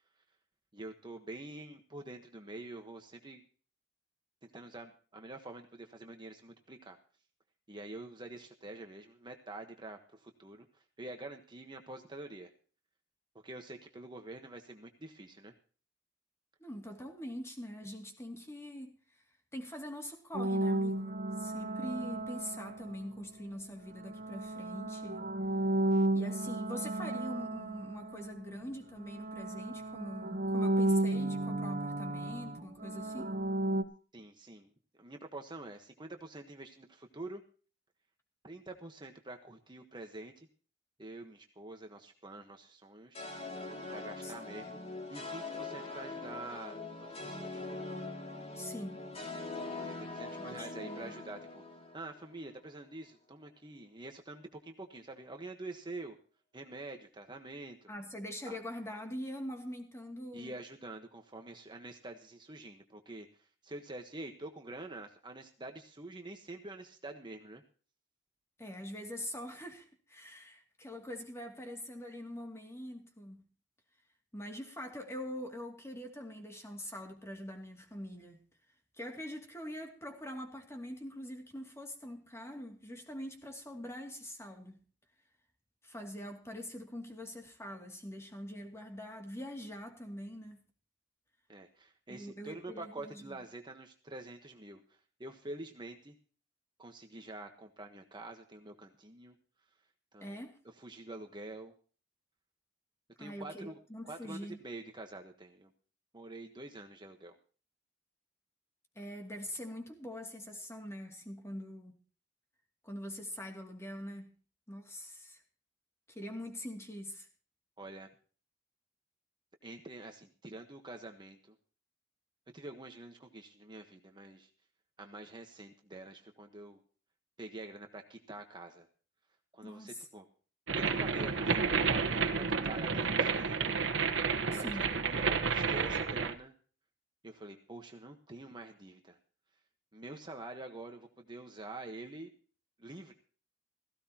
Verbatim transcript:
E eu tô bem por dentro do meio, eu vou sempre tentando usar a melhor forma de poder fazer meu dinheiro se multiplicar. E aí eu usaria essa estratégia mesmo, metade para o futuro. Eu ia garantir minha aposentadoria. Porque eu sei que pelo governo vai ser muito difícil, né? Não, totalmente, né? A gente tem que tem que fazer nosso corre, né, amigo? Sempre pensar também em construir nossa vida daqui pra frente. E assim, você faria um- um- uma coisa grande também no presente, como, como eu pensei, de comprar um apartamento, uma coisa assim? Sim, sim. A minha proporção é cinquenta por cento investindo para o futuro, trinta por cento para curtir o presente, eu, minha esposa, nossos planos, nossos sonhos, para gastar mesmo, e vinte por cento para ajudar outras pessoas. Sim, Por exemplo, duzentos mil reais aí para ajudar, tipo, ah, família, tá precisando disso? Toma aqui. E é soltando de pouquinho em pouquinho, sabe? Alguém adoeceu, remédio, tratamento, ah, você deixaria ah, guardado e ia e ir movimentando. ajudando conforme as as necessidades assim surgindo. Porque se eu dissesse, ei, tô com grana, a necessidade surge e nem sempre é uma necessidade mesmo, né? É, às vezes é só aquela coisa que vai aparecendo ali no momento. Mas de fato, eu, eu eu queria também deixar um saldo para ajudar minha família. Que eu acredito que eu ia procurar um apartamento, inclusive, que não fosse tão caro, justamente para sobrar esse saldo. Fazer algo parecido com o que você fala, assim, deixar um dinheiro guardado, viajar também, né? É. Eu, Esse, eu todo o ia meu querer pacote de viajar. lazer tá nos trezentos mil. Eu, felizmente, consegui já comprar minha casa, eu tenho meu cantinho. Então, É? eu fugi do aluguel. Eu tenho Ah, eu queria quatro, tanto quatro anos e fugir. meio de casado, eu tenho. Eu morei dois anos de aluguel. É, deve ser muito boa a sensação, né? Assim, quando, quando você sai do aluguel, né? Nossa, queria muito sentir isso. Olha, entre, assim, tirando o casamento, eu tive algumas grandes conquistas na minha vida, mas a mais recente delas foi quando eu peguei a grana para quitar a casa. Quando você, Nossa, tipo, eu não paguei, eu não tinha comprado ainda para quitar, ela tinha me saído. Mas, tipo, sim. quando eu conquistei essa grana, eu falei, poxa, eu não tenho mais dívida. Meu salário agora eu vou poder usar ele livre.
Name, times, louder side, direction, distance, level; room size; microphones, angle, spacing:
voice 1, 0.7-3.4 4.4-7.0 7.7-12.5 13.4-15.5 34.1-34.7 34.9-37.4 38.4-40.5 41.0-43.2 43.9-44.8 45.1-46.8 47.1-47.6 49.8-51.6 51.9-56.2 56.5-57.9 58.5-58.6 60.3-67.6 91.5-96.2 96.8-99.3 100.1-100.4 100.6-101.7 103.2-103.7 104.0-105.7 106.1-107.4 117.8-118.1 119.6-121.6 122.5-124.5 125.0-126.8 127.4-128.9 129.5-130.3 130.7-133.9 134.5-134.8 135.0-136.5 137.2-139.2 139.9-142.3 142.8-143.1, right 2 dB, 25° right, 1.3 m, -47 dB
voice 2, 16.6-18.9 19.5-25.3 26.1-33.3 44.2-44.6 48.5-49.0 50.3-51.1 57.9-60.5 68.6-73.4 74.3-78.5 79.0-84.8 85.8-90.6 92.1-93.4 100.2-100.6 103.2-104.6 109.0-112.0 112.8-114.3 114.7-115.4 116.1-117.3 129.6-130.0 134.5-135.0, equal, 15° left, 2.6 m, -44 dB
sound 1, 20.3-23.2 23.9-28.7 29.0-33.8, right 1 dB, 50° right, 1.3 m, -33 dB
sound 2, 43.1-52.5, left 3 dB, 35° left, 2.5 m, -42 dB
sound 3, 130.7-136.3, right 5 dB, 90° right, 1.3 m, -31 dB
17.0 x 15.5 x 2.9 m
head